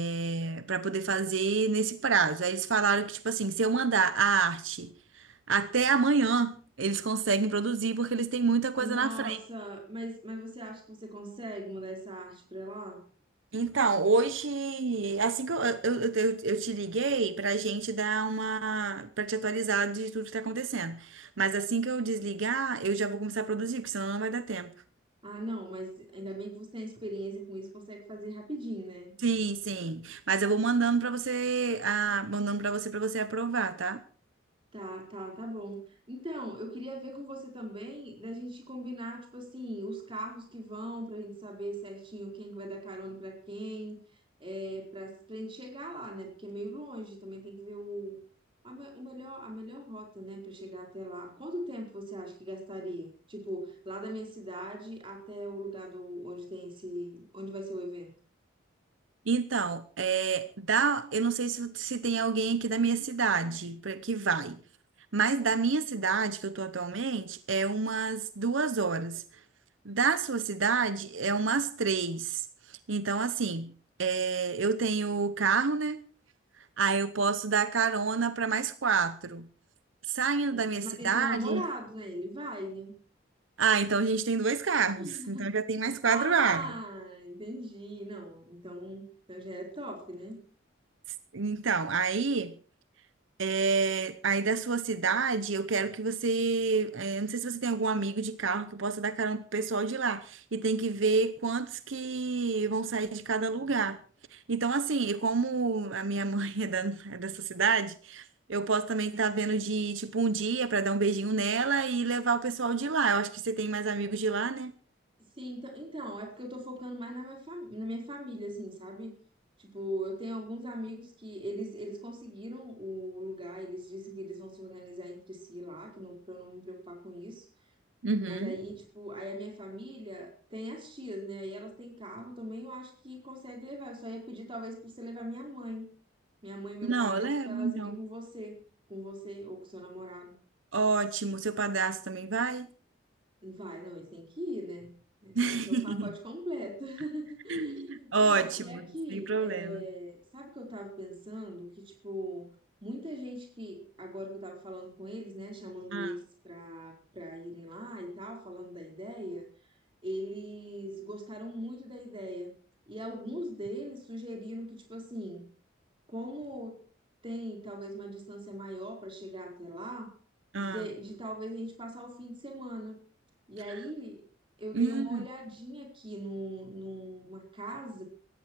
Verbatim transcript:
para poder fazer nesse prazo. Aí eles falaram que, tipo assim, se eu mandar a arte até amanhã, eles conseguem produzir, porque eles têm muita coisa na frente. Nossa, mas, mas você acha que você consegue mandar essa arte pra lá? Então, hoje, assim que eu, eu, eu, eu- eu te liguei pra gente dar uma, pra te atualizar de tudo que tá acontecendo. Mas assim que eu desligar, eu já vou começar a produzir, porque senão não vai dar tempo. Ah, não, mas ainda bem que você tem experiência com isso, consegue fazer rapidinho, né? Sim, sim. Mas eu vou mandando pra você, ah, mandando para você para você aprovar, tá? Tá, tá, tá bom. Então, eu queria ver com você também da gente combinar, tipo assim, os carros que vão, pra gente saber certinho quem que vai dar carona pra quem, é, pra, pra gente chegar lá, né? Porque é meio longe, também tem que ver o, a, me- o melhor, a melhor rota, né, pra chegar até lá. Quanto tempo você acha que gastaria? Tipo, lá da minha cidade até o lugar do, onde tem esse, onde vai ser o evento? Então, é, dá, eu não sei se, se tem alguém aqui da minha cidade pra, que vai, mas da minha cidade, que eu tô atualmente, é umas duas horas. Da sua cidade é umas três. Então, assim, é, eu tenho carro, né? Aí eu posso dar carona para mais quatro. Saindo da minha Mas tem seu cidade. namorado, né? Ele vai, né? Ah, então a gente tem dois carros. Então já tem mais quatro vagas. Ah, entendi. Não, então, então já é top, né? Então, aí, é, aí da sua cidade, eu quero que você. É, não sei se você tem algum amigo de carro que possa dar carona pro pessoal de lá. E tem que ver quantos que vão sair de cada lugar. Então, assim, e como a minha mãe é, da, é dessa cidade, eu posso também estar vendo de tipo um dia para dar um beijinho nela e levar o pessoal de lá. Eu acho que você tem mais amigos de lá, né? Sim, então, então, é porque eu tô focando mais na minha, fami- na minha família, assim, sabe? Tipo, eu tenho alguns amigos que eles, eles conseguiram o lugar, eles dizem que eles vão se organizar entre si lá, que não, pra eu não me preocupar com isso. Mas Uhum. aí, tipo, aí a minha família tem as tias, né? Aí elas têm carro também, eu acho que consegue levar. Eu só ia pedir talvez pra você levar minha mãe. Minha mãe e meu Não, eu padrasto, pra levo, elas irem então. com você. Com você ou com seu namorado. Ótimo. Seu padrasto também vai? Vai, não, eles têm que ir, né? Tem que ser o pacote completo. Não, e Ótimo, sem aqui, problema. é, sabe o que eu tava pensando? Que, tipo, muita gente que, agora que eu tava falando com eles, né, chamando Ah, eles pra, pra irem lá e tal, falando da ideia, eles gostaram muito da ideia. E alguns deles sugeriram que, tipo assim, como tem talvez uma distância maior para chegar até lá, ah. de, de talvez a gente passar o fim de semana. E aí eu dei uma Hum, olhadinha aqui no, numa casa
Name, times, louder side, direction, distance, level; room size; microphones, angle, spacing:
voice 1, 0.0-9.4 13.5-24.7 29.2-34.0 59.3-64.6 65.1-69.2 69.8-73.7 74.0-76.0 76.8-79.5 80.1-81.6 83.6-86.6 91.3-92.5 93.4-104.0 104.3-114.7 128.0-128.5 136.8-138.0 140.7-142.7 145.3-146.1 147.5-148.8 149.1-149.8 155.9-156.1 170.5-170.9 174.7-175.3, right 4 dB, 80° right, 0.9 m, -28 dB
voice 2, 8.8-13.0 25.2-29.2 34.7-35.8 36.1-44.0 44.4-48.2 48.6-58.1 80.5-82.9 85.0-85.7 86.0-90.4 115.4-119.1 119.6-127.5 128.2-135.9 136.4-138.5 138.9-140.4 143.4-152.5 152.8-159.5 160.0-162.5 162.9-165.4 166.1-166.8 167.2-170.1 170.6-173.0 173.5-174.2 174.6-178.0, equal, 25° right, 4.6 m, -40 dB
18.0 x 14.5 x 4.6 m
head